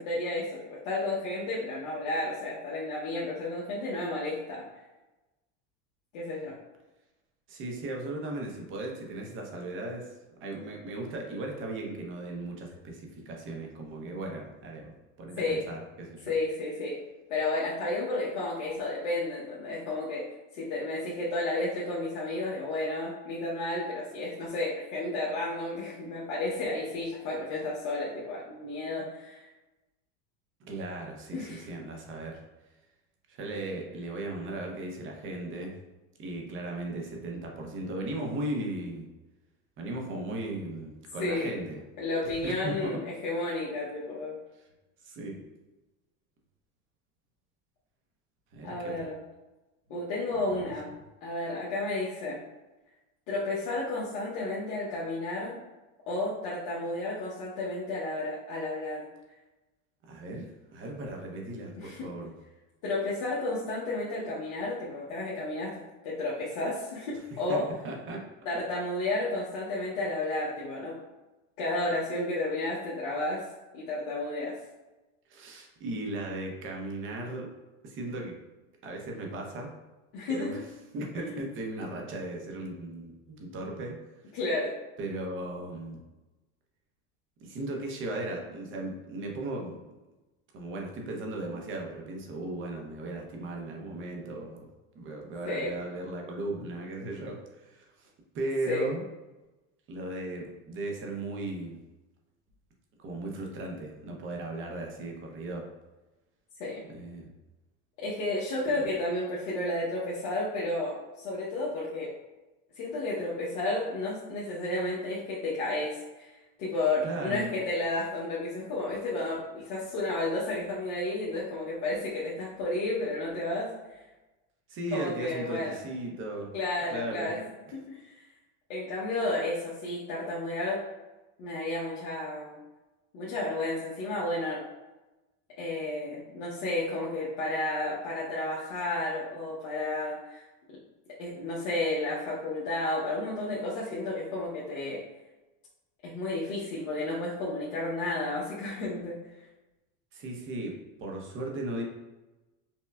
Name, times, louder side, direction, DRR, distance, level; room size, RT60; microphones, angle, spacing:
voice 1, 0.0-4.6 6.1-6.5 15.4-15.6 16.3-17.0 17.3-20.2 20.5-29.5 31.3-31.7 41.2-41.5 42.0-44.4 48.6-49.2 49.9-50.9 51.2-52.4 53.3-55.6 56.1-59.1 61.8-62.1 62.8-67.7 68.4-71.0 71.6-73.4 73.7-74.6 80.1-80.5 81.1-81.4 84.3-84.7 95.4-95.8 98.7-98.9 106.6-106.8 108.0-112.1 112.8-124.0 124.9-125.8 126.5-128.2 128.7-130.8 131.4-132.6 133.1-134.6 135.6-140.8 141.2-145.0 146.0-149.2, left 2 dB, 60° left, -6 dB, 0.9 m, -32 dB
voice 2, 7.5-10.1 10.4-14.9 15.2-16.3 30.7-32.4 33.3-35.7 36.2-39.1 39.8-41.8 42.4-43.0 45.0-45.4 48.5-49.1 50.6-50.7 60.1-62.3 67.5-67.6 67.8-68.2 75.3-77.5 77.8-78.3 78.8-79.7 80.3-80.7 80.9-84.0 85.0-86.0 87.4-89.7 90.5-94.7 94.9-98.1 98.3-99.0 99.9-101.7 103.0-105.6 106.9-107.3 117.0-117.5 124.7-126.5 126.9-127.3 150.1-151.8, right 2 dB, 30° right, 0 dB, 0.7 m, -37 dB
5.5 x 2.2 x 2.2 m, 1.1 s
supercardioid pair, 145°, 38 cm